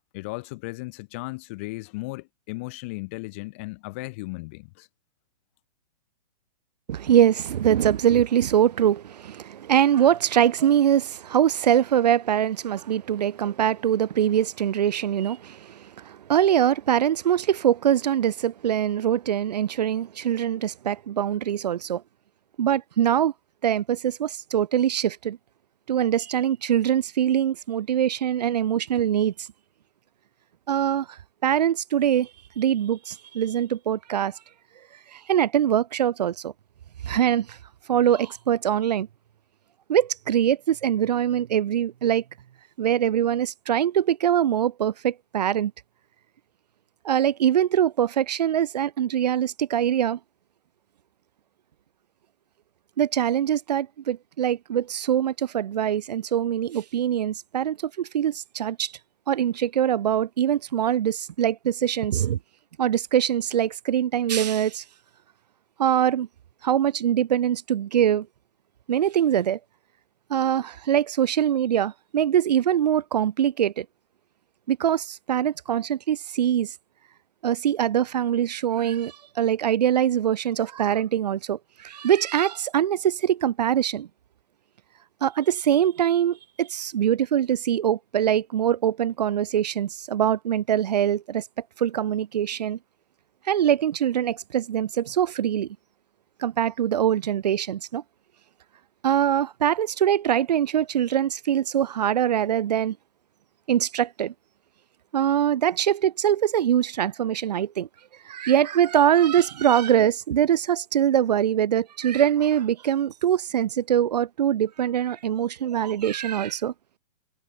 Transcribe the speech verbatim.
It also presents a chance to raise more emotionally intelligent and aware human beings. Yes, that's absolutely so true. And what strikes me is how self aware parents must be today compared to the previous generation, you know. Earlier, parents mostly focused on discipline, routine, ensuring children respect boundaries also. But now the emphasis was totally shifted to understanding children's feelings, motivation, and emotional needs. Uh, Parents today read books, listen to podcasts, and attend workshops also, and follow experts online, which creates this environment every like where everyone is trying to become a more perfect parent. Uh, like even though perfection is an unrealistic idea, the challenge is that with like with so much of advice and so many opinions, parents often feels judged or insecure about even small dis- like decisions or discussions like screen time limits or how much independence to give. Many things are there. Uh, like social media make this even more complicated because parents constantly sees uh, see other families showing uh, like idealized versions of parenting also, which adds unnecessary comparison. Uh, at the same time, it's beautiful to see op- like more open conversations about mental health, respectful communication, and letting children express themselves so freely compared to the old generations. No, uh, parents today try to ensure children feel so harder rather than instructed. Uh, that shift itself is a huge transformation, I think. Yet, with all this progress, there is a still the worry whether children may become too sensitive or too dependent on emotional validation, also.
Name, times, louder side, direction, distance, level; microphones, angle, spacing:
voice 1, 0.1-4.9, left 25 dB, 20° left, 0.4 m, -36 dB
voice 2, 6.9-22.0 22.6-23.3 23.6-25.4 25.9-29.5 30.7-32.3 32.6-34.3 35.1-36.5 37.0-37.6 37.9-39.1 39.9-42.2 42.8-45.7 47.0-50.2 53.0-58.9 59.3-62.4 62.8-64.8 65.8-66.3 66.6-68.3 68.9-69.6 70.3-73.9 74.7-76.7 77.4-84.1 85.2-91.4 91.8-92.8 93.5-95.7 96.4-98.0 99.0-103.0 103.7-104.3 105.1-107.9 108.3-116.7, right 10 dB, 75° right, 0.7 m, -23 dB
hypercardioid pair, 160°, 21 cm